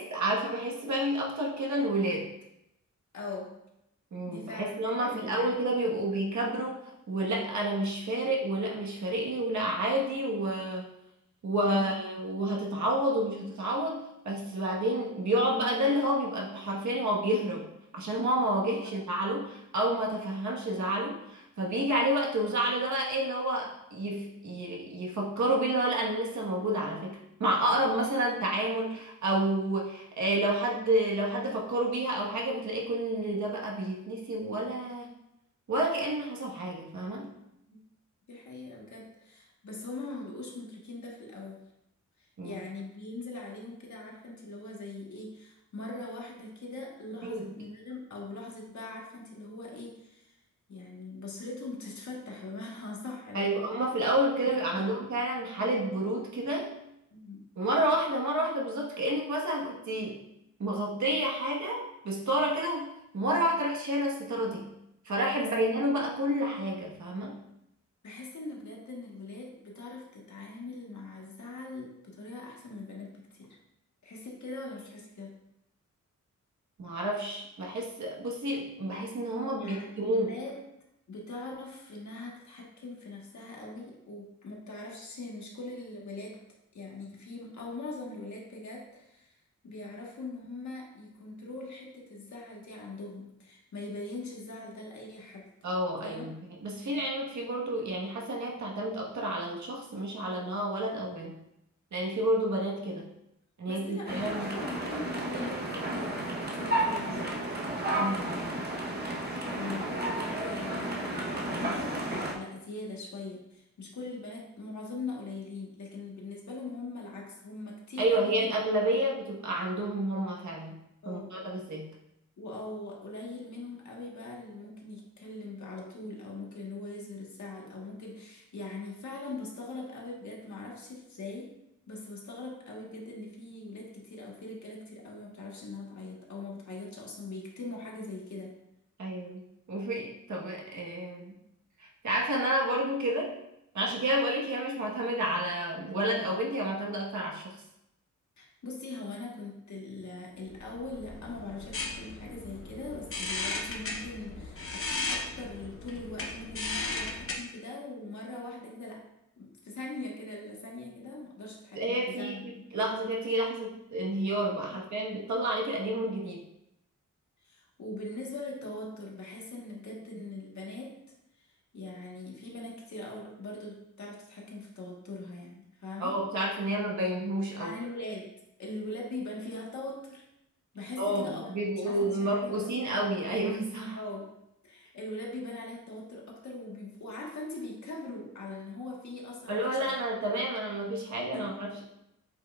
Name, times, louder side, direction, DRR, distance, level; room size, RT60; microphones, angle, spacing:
voice 1, 0.0-2.2 4.1-6.8 7.1-10.9 11.4-17.7 17.9-35.1 35.7-37.3 42.4-42.6 47.3-47.5 53.3-56.8 57.6-60.2 60.6-64.7 65.0-67.3 76.8-80.3 95.6-96.3 96.6-101.3 101.9-103.1 103.6-104.6 107.9-108.3 118.0-120.8 121.1-121.9 139.0-141.4 141.8-143.4 143.7-147.5 161.7-166.4 176.0-177.7 181.0-184.0 189.5-191.8, right 1 dB, 70° right, -2 dB, 1.4 m, -30 dB
voice 2, 3.1-3.5 4.2-5.5 11.7-11.9 18.8-18.9 37.7-37.8 38.3-41.6 42.2-50.3 50.7-53.7 54.4-54.9 57.1-57.5 65.4-65.5 68.0-73.6 74.0-75.3 79.6-80.6 81.1-86.4 86.7-89.3 89.6-95.5 96.0-96.4 103.7-107.3 108.0-108.4 109.5-118.5 121.0-121.3 122.4-131.5 131.9-138.5 148.4-159.0 159.4-162.6 164.7-164.8 167.4-170.9 171.4-171.5 171.7-176.2 177.6-178.3 178.6-180.2 180.7-181.5 181.8-182.7 183.9-184.3 184.6-189.9 191.3-191.5, left 2 dB, 70° left, -2 dB, 1.4 m, -41 dB
sound 1, 104.1-112.3, right 1 dB, 35° right, 1.0 m, -32 dB
sound 2, 150.5-157.3, left 3 dB, 45° left, 0.9 m, -36 dB
7.9 x 5.4 x 2.4 m, 0.82 s
wide cardioid pair, 170°, 30 cm